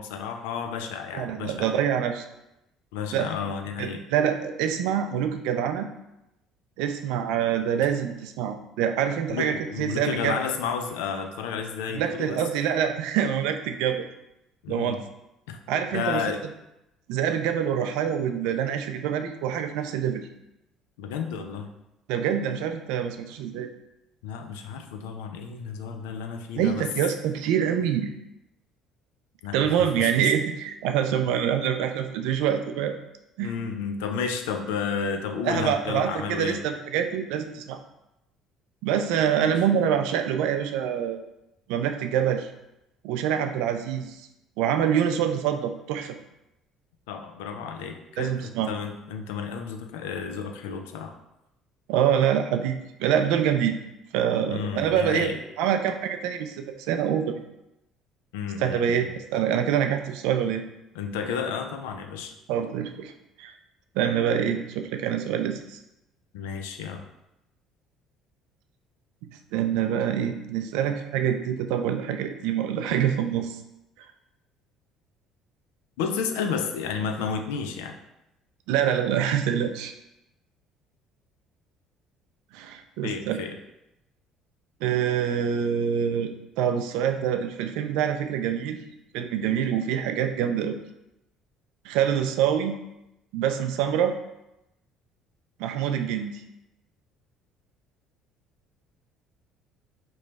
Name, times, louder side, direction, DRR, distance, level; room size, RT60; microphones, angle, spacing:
voice 1, 0.0-1.7 2.9-4.0 9.3-12.4 14.6-15.0 15.5-15.6 15.9-16.4 21.0-21.7 24.2-26.9 29.4-30.3 33.4-36.6 39.4-39.6 47.1-51.1 54.5-55.4 58.3-59.0 60.9-62.3 66.3-67.0 76.0-78.0 83.0-83.5, left 6 dB, 80° left, 6 dB, 0.3 m, -32 dB
voice 2, 1.1-2.2 3.1-3.3 3.8-5.9 6.8-10.4 11.9-14.1 14.7-15.0 15.7-16.2 17.1-20.2 22.1-23.7 26.5-28.1 29.5-33.0 33.4-33.5 35.4-37.8 38.8-41.2 41.7-42.5 43.0-44.2 44.6-46.2 48.2-48.7 51.9-53.8 54.1-57.4 58.6-60.6 62.5-63.1 63.4-63.5 64.0-65.8 69.5-73.6 74.0-74.1 78.7-79.9 82.5-83.4 84.8-86.3 86.6-88.8 89.1-90.8 91.8-92.8 93.3-94.1 95.6-96.4, right 9 dB, 75° right, 7 dB, 0.3 m, -25 dB
3.0 x 2.2 x 4.0 m, 0.88 s
hypercardioid pair, 65°, 0 cm